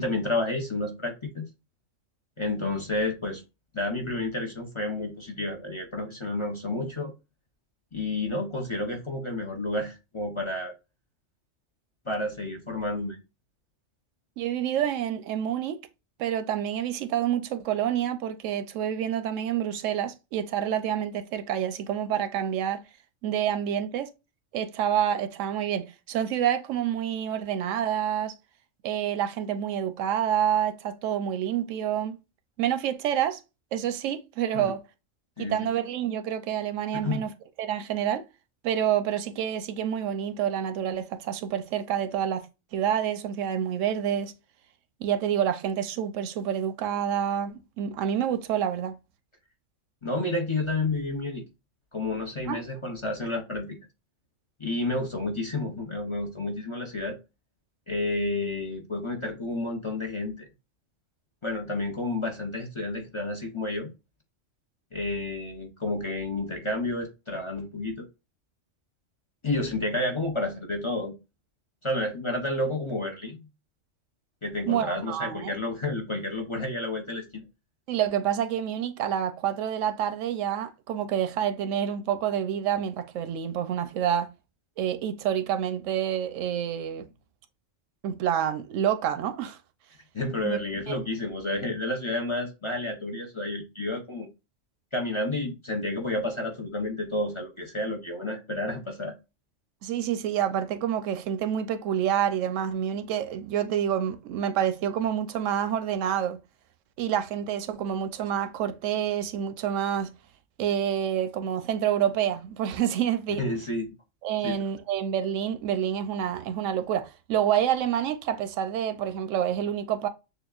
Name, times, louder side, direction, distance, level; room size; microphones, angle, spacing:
voice 1, 0.0-1.5 2.4-3.4 3.7-7.1 7.9-10.7 12.1-13.2 34.5-34.7 35.4-35.7 36.9-37.2 50.0-51.4 51.9-53.8 54.6-57.2 57.9-60.5 61.4-63.9 64.9-68.1 69.4-71.1 71.8-73.4 74.4-77.4 90.1-94.3 94.9-99.1 113.3-113.9 114.4-114.6, left 2 dB, 30° left, 0.6 m, -30 dB
voice 2, 14.4-15.8 16.2-22.8 23.2-24.1 24.5-28.3 28.8-32.2 32.6-33.4 33.7-34.8 35.4-37.3 37.6-38.2 38.6-42.5 42.7-44.3 45.0-49.0 52.5-52.6 74.7-75.5 77.9-84.3 84.8-87.1 88.0-89.6 90.4-90.6 90.9-91.0 99.8-106.4 107.0-110.1 110.6-113.4 114.2-120.1, right 9 dB, 90° right, 0.9 m, -28 dB
6.5 x 2.3 x 2.3 m
omnidirectional pair, 1.3 m